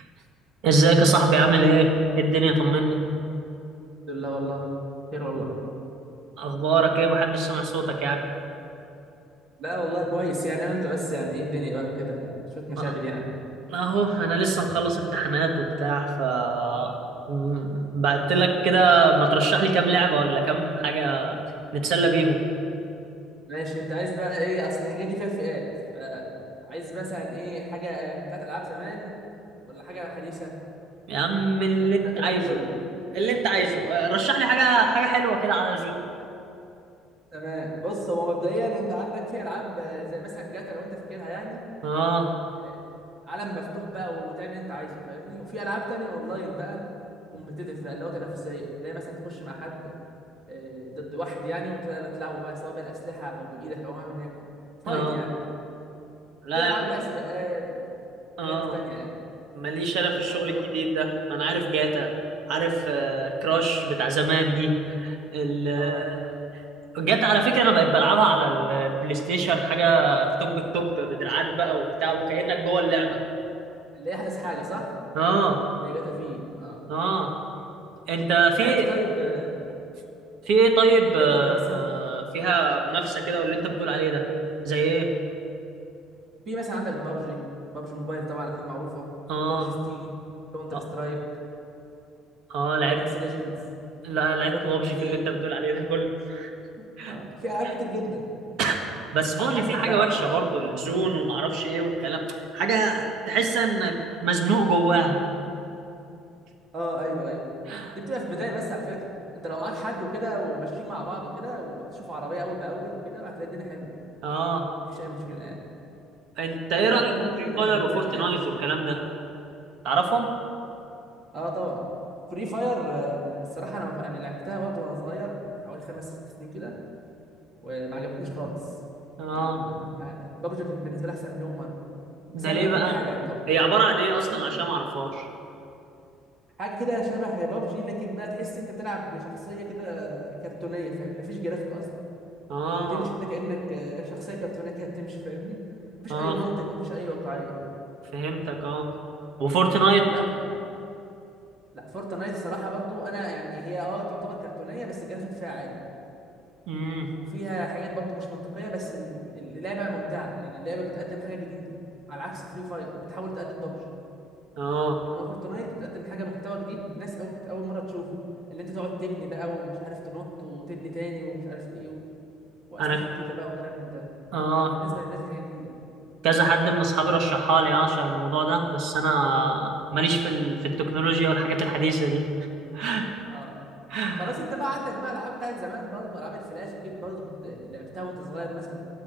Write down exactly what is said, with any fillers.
ازيك يا صاحبي؟ عامل ايه؟ إيه الدنيا؟ طمني. الحمد لله والله. خير والله. اخبارك ايه؟ محدش سمع صوتك يعني. لا والله كويس يعني انت بس يعني ايه الدنيا بقى كده شويه مشاغل اه. يعني. اهو انا لسه مخلص امتحانات وبتاع ف م- بعت لك كده. ما ترشح لي كام لعبة ولا كام حاجة نتسلى بيهم؟ ماشي انت عايز بقى ايه اصل الحاجات دي فيها فئات عايز مثلا ايه حاجه بتاعت العاب زمان ولا حاجه حديثه يا عم اللي ولا انت انت عايزه. كله. اللي انت عايزه، آه، رشح لي حاجة حاجة حلوة كده على ذوقي. تمام بص هو مبدئيا انت عندك في العاب آه، زي مثلا جاتا لو انت فاكرها يعني. اه. آه، عالم مفتوح بقى وتعمل اللي انت عايزه فاهمني وفي العاب تانية اونلاين بقى كومبتيتيف بقى اللي هو تنافسيه اللي هي مثلا تخش مع حد آه، ضد واحد يعني وتلعبوا بقى سواء بالاسلحه او بايدك او مهما يكن فايت يعني. اه. في العاب لا. بقى سباقات وحاجات دي اه. تانية يعني. ماليش انا في الشغل الجديد ده. انا عارف جاتا، عارف آه، كراش بتاع زمان دي. اه جت على فكرة، أنا بقيت بلعبها على البلاي ستيشن، حاجة توب التوب بدراعات بقى وبتاع وكأنك جوه اللعبة. اللي هي احدث حاجه صح. آه. اللي هي جاتا في اه. آه. أنت في لعبت طيب آه، في إيه طيب؟ قول بس انت. آه، فيها منافسة كده واللي أنت بتقول عليه ده زي إيه؟ في مثلا عندك بابجي. بابجي موبايل طبعا اكيد معروفه. بابجي آه. ستيم. كونتر آه. سترايك. آه لعبت. ايباكس ليجندز. لا، لعبت بابجي في اللي أنت بتقول عليه ده كله. اه في العاب كتير جدا بس على بابجي فيه حسب حاجة بقى. وحشة برضه، الزون ومعرفش إيه والكلام. حاجة تحس إنك مزنوق جواها. اه ايوه ايوه. دي بتبقى في البدايه بس على فكره انت لو معاك حد وكده وماشيين مع بعض وكده وتشوفوا عربيه اول باول وكده هتلاقي الدنيا حلوه. آه. مفيش اي مشكله يعني. أنت إيه رأيك في فاير وفورتنايت والكلام ده؟ تعرفهم؟ اه طبعا. فري فاير آه، الصراحه انا انا لعبتها برضه وانا صغير حوالي خمس ست سنين كده وما عجبتنيش خالص. يعني اه. ما- بابجي كانت بالنسبه لي احسن مليون مره ده بسبب ليه كل حاجه بقى؟ يعتبر. هي عبارة عن ايه اصلا عشان ما اعرفهاش؟ حاجه كده شبه بابجي لكن بقى تحس انت بتلعب بشخصيه كده كرتونيه فاهم مفيش جرافيك اصلا. بتمشي اه. كده كانك آه، شخصيه كرتونيه كده بتمشي فاهمني. مفيش اي اه. منطق مفيش اي واقعيه. فهمتك. اه. وفورتنايت؟ لا لا فورتنايت الصراحه برضو انا يعني هي اه تعتبر كرتونيه بس الجرافيك فيها عالي. امم. وفيها حاجات برضو مش منطقيه بس ال- اللعبه ممتعه يعني اللعبه بتقدم حاجه جديده. على عكس فري فاير بتحاول تقدم ببجي. انما اه. فورتنايت بتقدم حاجه محتوى جديد الناس اول أول مره تشوفه اللي انت تقعد تبني بقى ومش عارف تنط وتبني تاني ومش عارف ايه و... واسلحه انا جديده بقى وكلام من ده. فبالنسبه اه للناس دي حاجه جديده. كذا حد من اصحابي رشحها لي عشان الموضوع ده، بس انا ماليش في ال- في التكنولوجيا والحاجات الحديثة دي. اه خلاص انت بقى عندك بقى العاب بتاعت زمان برضه العاب الفلاش اكيد برضه كنت لعبتها وانت صغير مثلا.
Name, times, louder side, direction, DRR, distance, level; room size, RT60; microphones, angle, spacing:
voice 1, 0.6-3.0 6.4-8.2 12.8-12.9 13.7-16.9 17.3-21.4 21.7-22.4 31.1-32.6 33.1-36.0 41.8-42.3 54.8-55.2 56.4-56.8 58.4-58.7 59.5-62.1 62.5-66.1 66.9-73.2 75.1-75.6 76.9-77.3 78.1-78.8 80.5-84.2 84.6-85.1 89.3-89.7 90.7-90.8 92.5-93.0 94.0-96.5 97.0-97.1 98.6-102.2 102.5-105.2 107.7-108.0 114.2-114.7 116.4-117.1 117.6-119.0 119.8-120.3 129.2-129.6 132.3-132.9 133.5-135.3 142.5-143.1 146.1-146.4 148.1-148.9 149.4-150.1 156.7-157.1 164.6-165.0 172.8-173.0 174.3-174.7 176.2-182.2 182.7-183.1 183.9-184.3, right 4 dB, 70° right, 4 dB, 1.5 m, -23 dB
voice 2, 4.1-4.6 5.1-5.5 9.6-13.3 23.5-25.7 25.9-29.1 29.6-30.5 31.7-32.8 37.3-41.6 42.6-42.8 43.2-46.8 47.3-49.9 50.5-54.4 54.8-55.3 56.5-57.9 58.4-59.1 60.3-60.7 65.7-66.3 73.9-74.9 75.8-76.8 78.6-79.6 81.2-81.6 86.5-87.4 87.7-89.1 89.4-90.1 90.5-91.2 92.8-93.5 94.5-95.2 97.1-98.2 99.3-100.0 106.7-107.5 107.9-113.9 114.8-115.6 116.8-118.6 121.3-121.8 122.3-126.1 126.4-126.7 127.6-128.6 129.3-131.8 132.3-133.4 134.3-134.6 136.6-141.9 142.8-145.6 146.0-147.5 150.0-150.6 151.7-155.8 157.1-161.7 162.1-163.8 165.0-168.2 168.5-172.0 172.7-174.1 174.6-175.8 183.3-183.5 184.2-188.9, right 1 dB, 30° right, -1 dB, 2.6 m, -33 dB
13.0 x 7.5 x 9.1 m, 2.7 s
cardioid pair, 155°, 0 cm